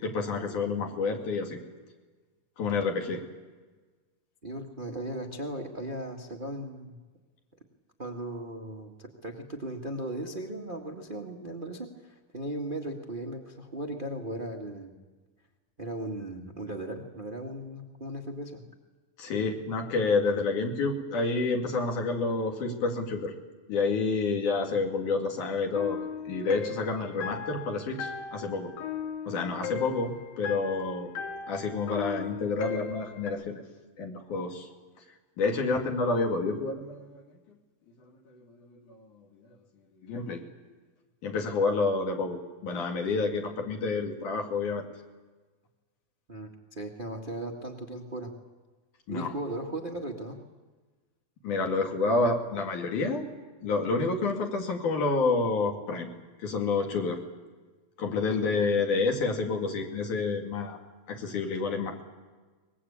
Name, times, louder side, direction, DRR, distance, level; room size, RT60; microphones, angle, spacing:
voice 1, 0.0-1.6 2.6-3.2 19.2-23.3 23.7-26.0 26.3-28.7 29.3-31.1 31.5-33.6 34.0-34.7 35.4-37.4 38.0-39.5 40.0-40.4 41.2-44.8 49.1-49.3 51.4-53.3 53.6-56.1 56.4-57.2 58.0-60.8 61.1-62.0, left 3 dB, 60° left, 2 dB, 3.7 m, -29 dB
voice 2, 4.4-7.0 8.0-14.9 15.8-18.6 46.3-48.3 49.1-50.4 58.4-58.7, right 1 dB, 60° right, 3 dB, 0.5 m, -37 dB
Sad piano, 25.7-33.3, left 7 dB, 80° left, 3.1 m, -37 dB
23.5 x 21.0 x 8.6 m, 1.3 s
omnidirectional pair, 4.2 m